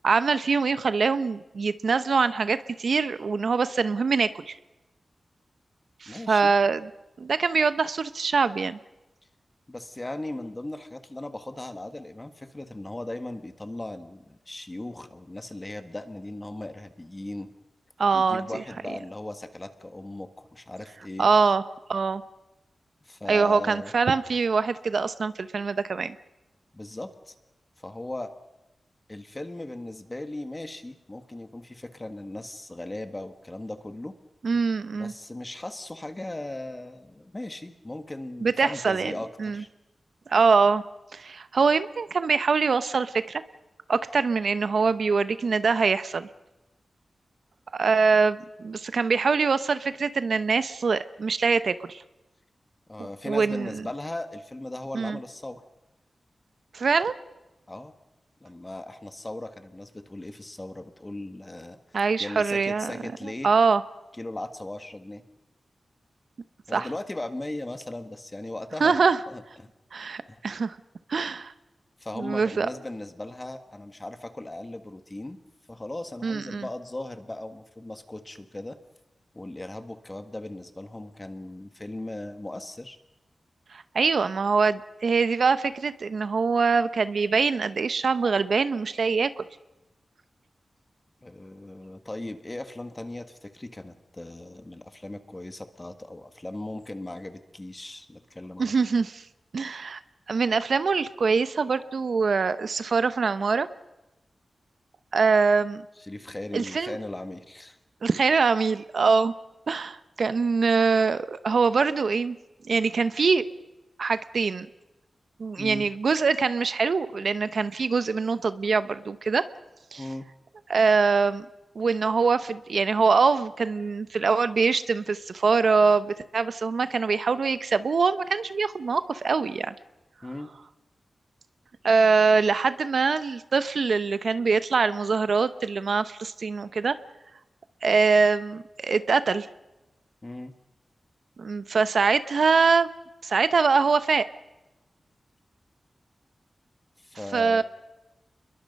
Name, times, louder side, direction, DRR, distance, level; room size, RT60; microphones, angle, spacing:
voice 1, 0.0-4.6 6.0-6.9 7.2-8.8 18.0-18.4 21.2-21.6 21.9-22.2 23.3-26.1 34.4-35.1 38.4-39.1 39.4-39.6 40.3-40.8 41.1-43.4 43.9-46.3 47.7-52.0 53.0-53.8 54.9-55.2 56.7-57.1 61.9-62.9 63.4-63.8 66.7-66.9 68.8-69.2 69.9-70.8 71.1-71.5 72.2-72.7 76.2-76.6 83.7-89.4 98.6-99.2 99.5-100.0 100.3-103.7 105.1-105.8 106.5-107.0 108.0-109.3 109.7-112.4 112.6-113.4 114.0-114.7 115.4-119.4 119.9-120.0 120.7-121.5 121.7-129.7 131.8-137.0 137.8-139.5 141.4-142.9 143.2-144.2 147.3-147.6, right 5 dB, 70° right, 13 dB, 0.9 m, -23 dB
voice 2, 6.1-6.5 9.7-17.5 18.1-21.3 23.1-23.9 26.7-27.3 27.8-28.3 29.1-34.2 34.9-39.7 52.9-55.6 57.7-57.9 58.4-63.5 64.2-65.2 66.7-69.0 69.3-69.7 70.3-70.4 72.0-75.4 75.7-78.8 79.3-83.0 91.2-98.7 106.0-107.8 115.6-115.9 120.0-120.3 130.2-130.5 140.2-140.5 147.0-147.6, left 1 dB, 20° left, 8 dB, 1.7 m, -38 dB
29.5 x 22.0 x 5.4 m, 0.97 s
wide cardioid pair, 115°, 0 cm